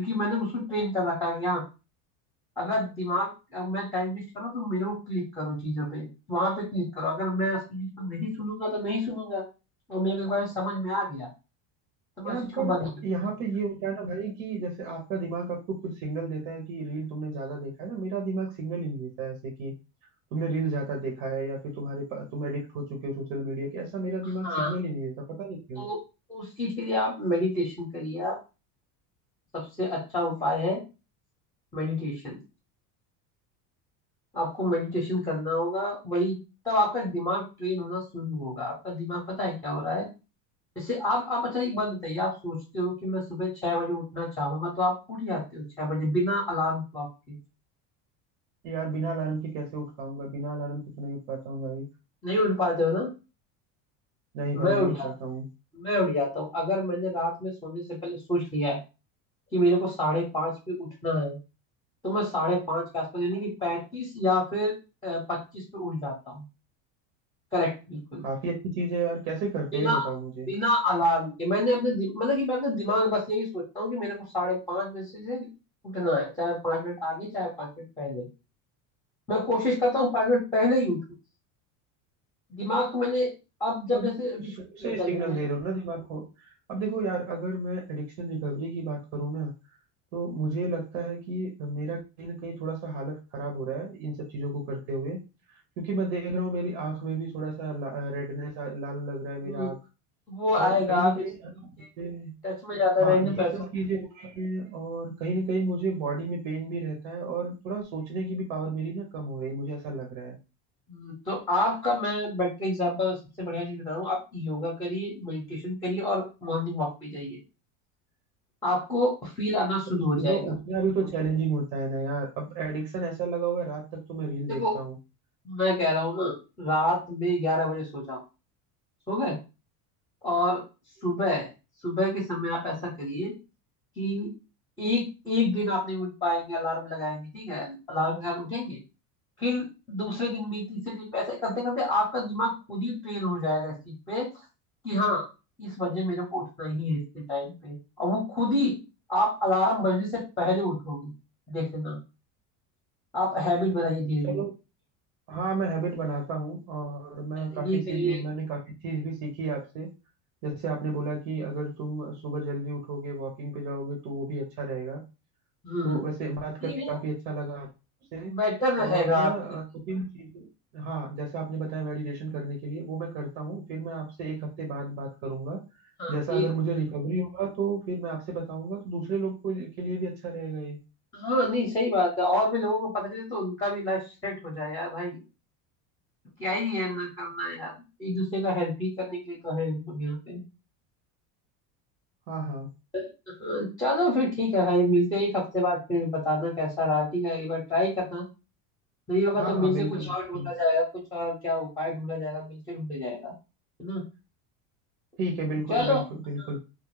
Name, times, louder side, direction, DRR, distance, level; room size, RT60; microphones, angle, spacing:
voice 1, 0.0-1.6 2.6-9.5 9.9-11.3 12.2-12.9 24.4-24.8 25.8-26.0 26.3-28.4 29.5-30.8 31.7-32.4 34.3-36.4 36.6-40.1 40.8-47.4 52.2-53.1 54.5-55.1 55.7-58.8 59.5-61.4 62.0-64.7 65.0-66.4 67.5-68.2 69.7-70.1 70.5-75.5 75.8-77.7 78.0-78.3 79.3-81.0 82.5-83.3 83.6-84.5 84.8-85.3 99.4-99.7 100.3-101.2 101.8-101.9 102.4-103.5 110.9-117.4 118.6-120.4 124.5-124.8 125.4-128.2 129.1-129.4 130.2-130.6 131.0-131.5 131.8-133.3 134.0-134.3 134.8-138.8 139.4-144.3 144.8-145.3 145.6-148.7 149.1-151.1 151.5-152.0 153.1-154.5 157.5-158.2 165.6-166.0 166.6-167.0 168.3-169.3 176.0-176.5 181.1-185.2 186.4-187.7 188.0-190.4 192.9-193.1 193.4-198.2 199.1-203.3 203.8-204.0 205.7-206.0, left 1 dB, 10° left, -2 dB, 0.7 m, -28 dB
voice 2, 12.2-19.7 20.3-25.9 48.6-51.9 54.3-55.5 68.2-70.5 83.9-89.5 90.1-95.2 95.5-99.8 100.5-101.7 102.0-102.3 103.0-110.4 119.9-125.0 154.2-154.5 155.3-159.9 160.4-165.0 165.8-167.7 168.1-168.3 168.8-170.5 170.7-175.8 176.1-180.8 192.3-192.7 199.4-200.5 205.2-206.6, right 3 dB, 70° right, 1 dB, 0.8 m, -32 dB
2.4 x 2.0 x 3.0 m, 0.29 s
cardioid pair, 140°, 41 cm